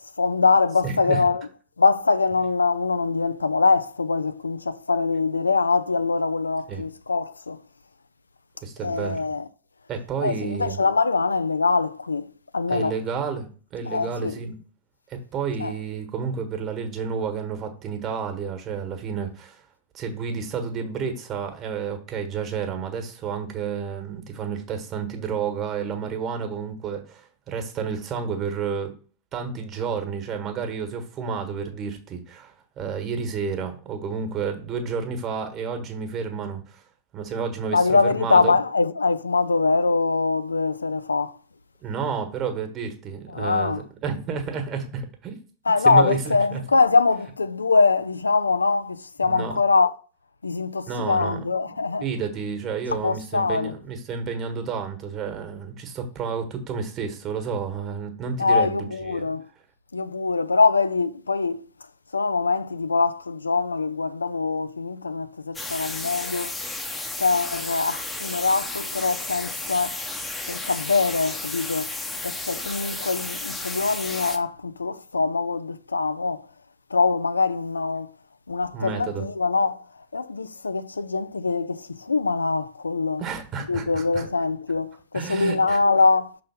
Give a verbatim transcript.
sfondare, basta sì. che non, basta che non, uno non diventa molesto, poi se comincia a fare dei, dei reati, allora quello è un altro sì. discorso. Questo è eh, vero. E poi... invece la marijuana è legale qui. Almeno... È illegale, è illegale, eh, sì. sì. E poi eh. comunque per la legge nuova che hanno fatto in Italia, cioè alla fine se guidi stato di ebbrezza, eh, ok, già c'era, ma adesso anche ti fanno il test antidroga e la marijuana comunque resta nel sangue per tanti giorni, cioè magari io se ho fumato per dirti eh, ieri sera o comunque due giorni fa e oggi mi fermano, ma se oggi mi avessero fermato... Hai, hai fumato vero due sere fa? No, però per dirti... Ah. Eh... Eh, se no, avesse... qua siamo tutte e due, diciamo, no? Che ci stiamo no. ancora disintossicando. No, no, fidati, cioè io mi sto, impegna... mi sto impegnando tanto, cioè ci sto provando tutto me stesso, lo so, non ti eh, direi bugie. Pure. Io pure, però vedi, poi sono momenti tipo l'altro giorno che guardavo su internet se c'era un modo, cioè, accelerato, però senza, senza bere, capito? Perché comunque il problema mio è appunto lo stomaco, ho detto, ah, oh, trovo magari una, un'alternativa, no? E ho visto che c'è gente che, che si fuma l'alcol, per esempio, che si inala,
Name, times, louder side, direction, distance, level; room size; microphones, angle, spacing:
voice 1, 0.2-1.5 1.8-7.6 8.8-9.5 10.2-13.0 13.9-14.4 15.6-15.7 37.7-41.4 43.3-43.8 45.7-49.9 50.4-52.0 52.9-53.8 58.4-59.5 59.9-61.7 62.1-66.6 67.2-70.0 70.5-76.5 76.9-78.1 78.5-83.2 83.7-86.4, left 4 dB, 80° left, 0.4 m, -23 dB
voice 2, 0.8-1.2 6.7-6.8 8.6-9.2 9.9-10.8 12.7-14.6 15.1-19.6 19.9-28.9 29.3-36.8 37.1-38.6 41.8-45.4 45.8-46.6 49.2-49.6 50.9-51.4 52.0-59.2 78.7-79.2 83.2-84.2 85.1-85.8, right 6 dB, 30° right, 1.5 m, -30 dB
JK Bullroarer, 65.5-74.4, left 2 dB, 10° left, 0.8 m, -33 dB
6.2 x 3.8 x 5.8 m
figure-of-eight pair, 90°, 0 cm